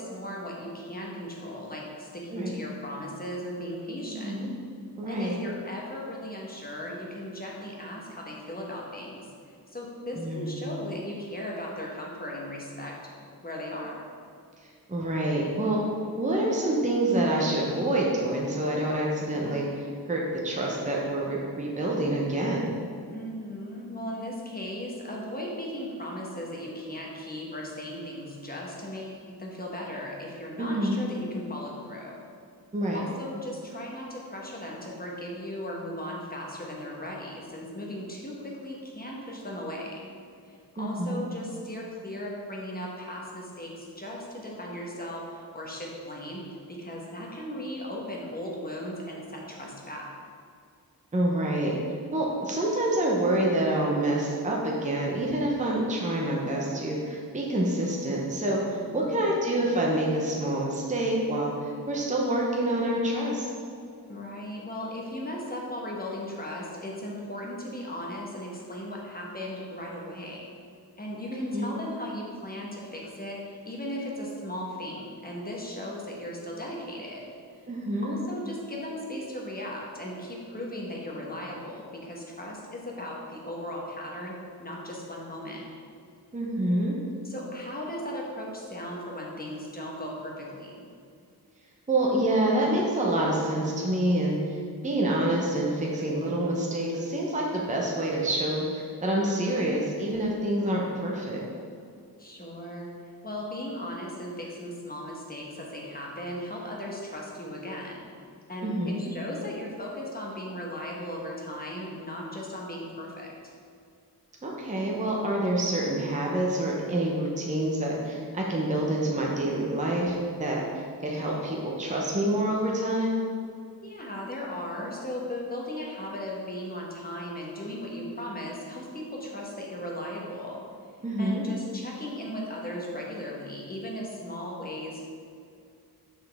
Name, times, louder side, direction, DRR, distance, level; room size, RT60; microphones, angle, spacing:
voice 1, 0.0-4.4 5.1-13.1 13.4-14.0 23.1-32.2 32.9-40.0 40.5-50.1 58.6-59.2 64.1-70.5 71.0-77.2 78.0-85.6 87.2-90.8 102.2-102.9 103.2-108.0 108.5-113.3 123.8-130.6 131.2-135.2, left 1 dB, 25° left, -3 dB, 1.1 m, -37 dB
voice 2, 4.1-4.5 5.0-5.4 10.2-10.6 14.6-15.8 16.2-22.7 30.6-31.0 32.7-33.0 40.8-41.2 51.1-51.8 52.1-63.5 71.3-71.7 77.7-78.2 86.3-87.0 91.9-101.4 108.6-109.0 114.4-123.1 131.0-131.4, right 1 dB, 20° right, -3 dB, 0.8 m, -27 dB
5.8 x 5.8 x 3.5 m, 2.3 s
wide cardioid pair, 115°, 38 cm